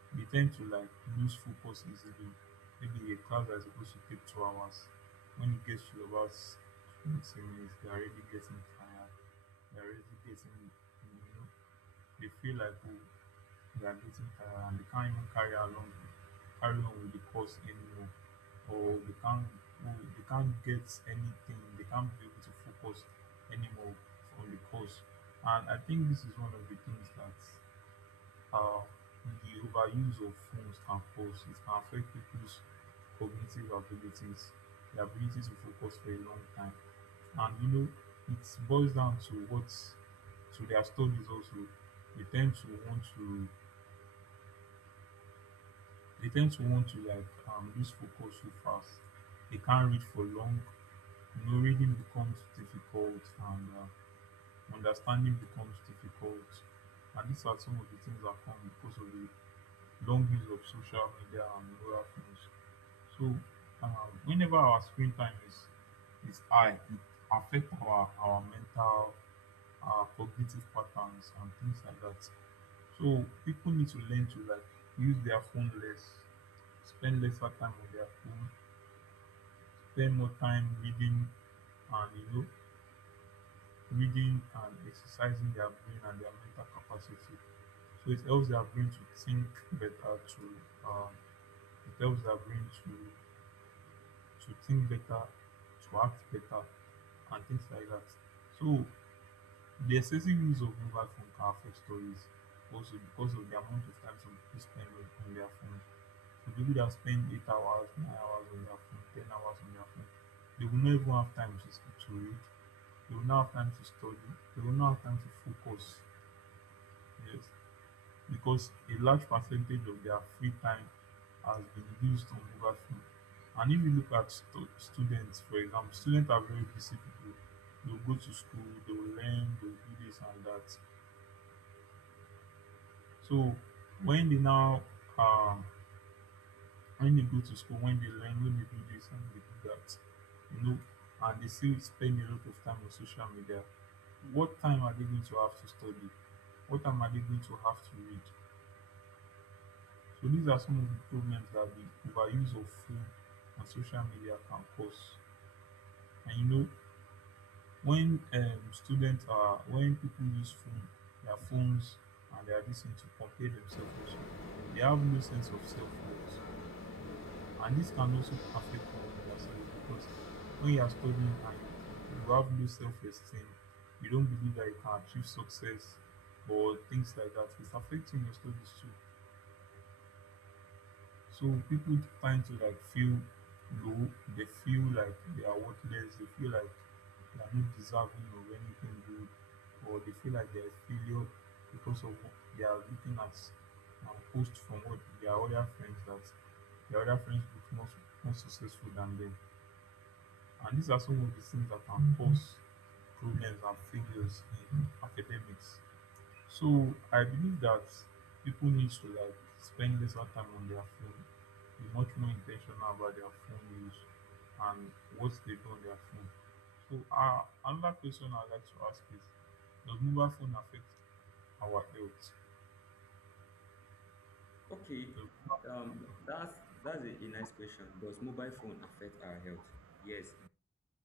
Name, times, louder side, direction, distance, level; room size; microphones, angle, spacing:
voice 1, 0.1-1.9 2.2-2.3 2.8-3.6 4.4-4.7 5.4-6.3 7.0-8.1 9.0-9.1 9.8-10.0 12.4-13.0 13.8-15.8 16.6-18.1 18.7-19.5 19.8-20.8 21.1-21.3 21.9-22.1 22.8-22.9 23.5-23.9 24.4-24.9 25.4-27.3 28.5-28.8 29.2-31.3 31.7-32.0 33.2-33.3 33.6-34.3 35.0-35.5 35.8-36.7 37.3-37.9 38.3-39.8 40.6-41.7 42.2-43.5 46.3-48.3 48.7-48.8 49.5-50.6 51.4-52.7 52.9-53.9 54.7-55.7 56.2-56.4 57.1-58.6 59.0-59.3 60.0-60.6 60.9-62.0 63.2-63.4 63.8-65.3 66.2-67.0 67.3-69.1 69.8-70.5 70.7-72.1 73.0-73.3 73.7-74.6 75.0-75.9 77.0-78.5 80.0-81.3 81.9-82.5 83.9-84.9 85.2-85.7 86.0-86.3 86.9-87.0 88.1-88.9 89.3-89.5 89.8-90.5 90.8-91.1 92.0-93.0 94.7-95.3 95.9-96.6 97.3-98.0 98.6-98.9 99.8-101.1 101.4-101.5 101.9-102.1 102.7-102.8 103.2-104.1 104.8-104.9 105.3-105.8 106.6-108.8 109.2-109.5 110.6-111.5 112.1-112.4 113.1-113.7 114.0-114.1 114.6-115.2 115.7-115.8 117.3-117.4 118.3-120.8 121.4-121.6 122.0-123.0 123.6-124.7 125.0-126.9 127.2-127.3 127.8-128.2 128.5-129.8 130.0-130.6 133.3-133.6 134.0-134.8 135.2-135.6 137.0-139.2 139.6-139.8 140.5-140.8 141.2-142.4 142.7-142.9 143.2-143.6 144.2-145.5 145.8-145.9 146.7-148.2 150.2-152.6 152.9-153.1 153.8-154.9 156.3-156.7 157.8-158.6 158.9-160.8 161.2-161.8 162.3-162.9 163.4-163.5 164.7-165.4 165.8-166.2 167.6-168.3 168.7-168.8 169.3-170.0 170.6-171.5 172.1-173.4 174.0-175.8 176.5-177.5 177.7-178.5 181.4-183.2 183.7-186.1 186.4-186.7 187.3-188.6 188.8-189.3 189.8-191.3 191.9-192.2 192.6-193.3 194.0-195.7 196.1-196.2 196.9-197.4 197.7-197.9 198.2-198.3 198.9-199.3 200.6-202.4 203.2-204.3 204.7-204.9 205.3-205.4 206.6-207.8 208.4-209.3 209.8-210.8 211.9-213.9 214.6-214.9 215.2-216.0 216.9-218.9 219.9-220.6 221.6-222.1 225.2-225.6, right 6 dB, 85° right, 0.4 m, -35 dB
sound 1, 163.7-172.4, left 2 dB, 80° left, 1.8 m, -45 dB
voice 2, 224.7-225.3 225.6-229.7 230.0-230.5, left 1 dB, 10° left, 0.4 m, -47 dB
13.0 x 5.7 x 3.5 m
head